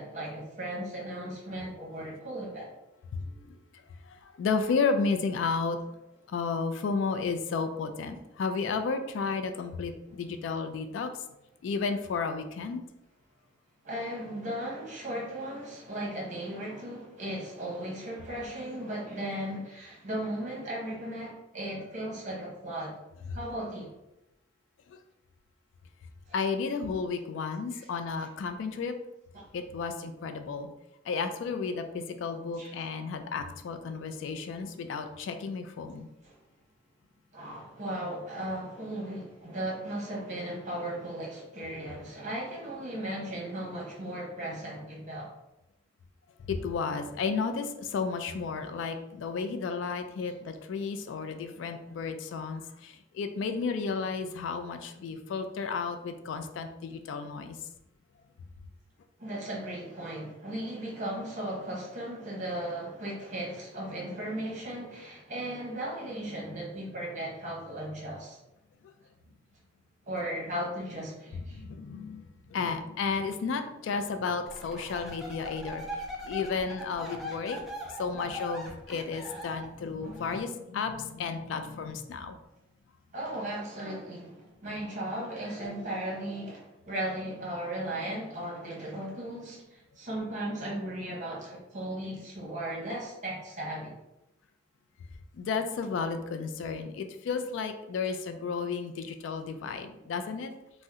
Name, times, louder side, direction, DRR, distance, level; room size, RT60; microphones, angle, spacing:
voice 1, 0.0-2.7 13.8-23.0 23.3-23.9 26.3-26.4 27.7-27.9 29.3-29.5 32.6-32.9 36.2-36.3 37.3-45.3 48.8-48.9 50.2-50.3 59.2-68.4 70.1-71.6 83.1-93.9 98.1-98.2, right 1 dB, 40° right, -3 dB, 1.0 m, -36 dB
voice 2, 3.1-3.6 4.1-5.9 6.3-11.1 11.6-12.8 23.3-23.4 24.9-25.0 26.3-28.9 29.5-30.7 31.1-36.1 46.5-57.6 71.5-77.6 78.0-82.4 95.3-100.5, left 5 dB, 65° left, 8 dB, 0.3 m, -33 dB
sound 1, 74.5-80.4, left 1 dB, ahead, 0.4 m, -40 dB
2.7 x 2.1 x 3.5 m, 0.89 s
head